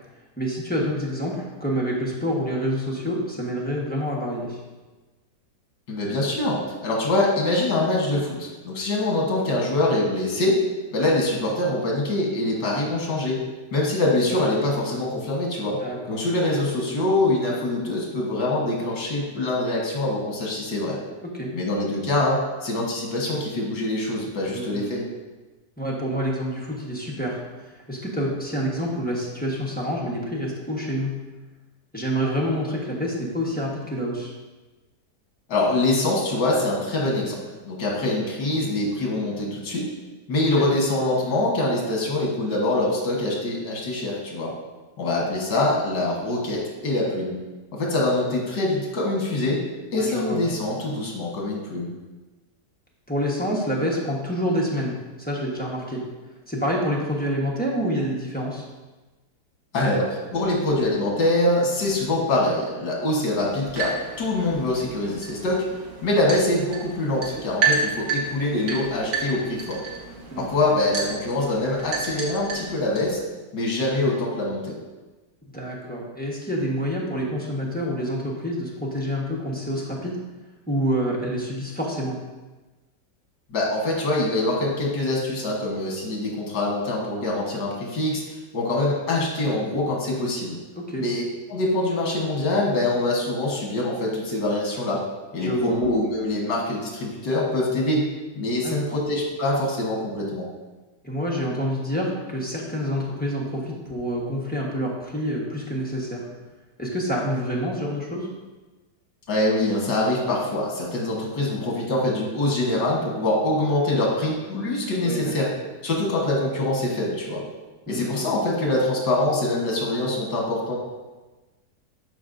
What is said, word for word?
Mais si tu as d'autres exemples, comme avec le sport ou les réseaux sociaux, ça m'aiderait vraiment à varier. Mais bien sûr. Alors tu vois, imagine un match de foot. Donc si jamais on entend qu'un joueur est blessé, ben là les supporters vont paniquer et les paris vont changer. Même si la blessure elle n'est pas forcément confirmée, tu vois. Donc D'accord. sur les réseaux sociaux, une info douteuse peut vraiment déclencher plein de réactions avant qu'on sache si c'est vrai. Ok. Mais dans les deux cas, hein, c'est l'anticipation qui fait bouger les choses, pas juste les faits. Ouais, pour moi, l'exemple du foot, il est super. Est-ce que tu as aussi un exemple où la situation s'arrange, mais les prix restent hauts chez nous? J'aimerais vraiment montrer que la baisse n'est pas aussi rapide que la hausse. Alors l'essence, tu vois, c'est un très bon exemple. Donc après une crise, les prix vont monter tout de suite, mais ils redescendent lentement car les stations écoulent d'abord leur stock acheté, acheté cher, tu vois. On va appeler ça la roquette et la plume. En fait, ça va monter très vite comme une fusée et Ouais, je ça vois. redescend tout doucement comme une plume. Pour l'essence, la baisse prend toujours des semaines. Ça, je l'ai déjà remarqué. C'est pareil pour les produits alimentaires ou il y a des différences? Alors, pour les produits alimentaires, c'est souvent pareil. La hausse est rapide car tout le monde veut sécuriser ses stocks, mais la baisse est beaucoup plus lente car en fait, il faut écouler les lots achetés au prix fort. Parfois, ben, la concurrence va même accélérer un petit peu la baisse, mais jamais autant que la montée. D'accord. Et est-ce qu'il y a des moyens pour les consommateurs ou les entreprises de se protéger un peu contre ces hausses rapides ou euh, elles les subissent forcément? Bah, en fait, tu vois, il va y avoir quand même quelques astuces, hein, comme euh, signer des contrats à long terme pour garantir un prix fixe, ou quand même acheter en gros quand c'est possible. Ok, Mais on dépend du marché mondial, ben, on va souvent subir en fait toutes ces variations-là. Et les je vois. promos ou même les marques et distributeurs peuvent aider, mais ça ne Ouais. protège pas forcément complètement. Et moi, j'ai entendu dire que certaines entreprises en profitent pour euh, gonfler un peu leurs prix euh, plus que nécessaire. Est-ce que ça arrive vraiment ce genre de choses? Ouais, oui, hein, ça arrive parfois. Certaines entreprises vont profiter en fait d'une hausse générale pour pouvoir augmenter leur prix plus que nécessaire, Ouais. surtout quand la concurrence est faible, tu vois. Et c'est pour ça en fait que la transparence et même la surveillance sont importants.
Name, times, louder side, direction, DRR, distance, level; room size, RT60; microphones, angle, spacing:
voice 1, 0.4-4.6 15.8-16.2 21.3-21.5 24.4-25.1 25.8-31.1 31.9-34.3 40.6-40.7 50.0-50.4 53.1-56.1 56.5-58.7 68.7-68.8 70.3-70.5 75.5-80.2 80.7-82.2 90.7-91.0 95.4-95.8 98.6-99.0 101.0-106.2 106.8-108.3 115.0-115.5 117.9-118.3, equal, 5° left, -4 dB, 0.9 m, -27 dB
voice 2, 5.9-10.6 10.9-13.4 13.7-15.8 16.1-21.0 21.5-25.0 35.5-37.4 37.7-39.9 40.3-44.5 45.0-47.4 47.7-49.6 49.9-51.9 59.7-65.6 66.0-69.8 70.4-73.2 73.5-74.8 83.5-88.2 88.5-90.6 91.0-91.2 91.5-95.0 95.3-98.1 98.3-100.5 109.3-115.5 115.8-117.4 117.9-120.8, left 2 dB, 85° left, -2 dB, 2.0 m, -24 dB
sound 1, 63.4-73.1, right 4 dB, 60° right, 1.8 m, -31 dB
12.0 x 4.7 x 2.6 m, 1.2 s
omnidirectional pair, 1.8 m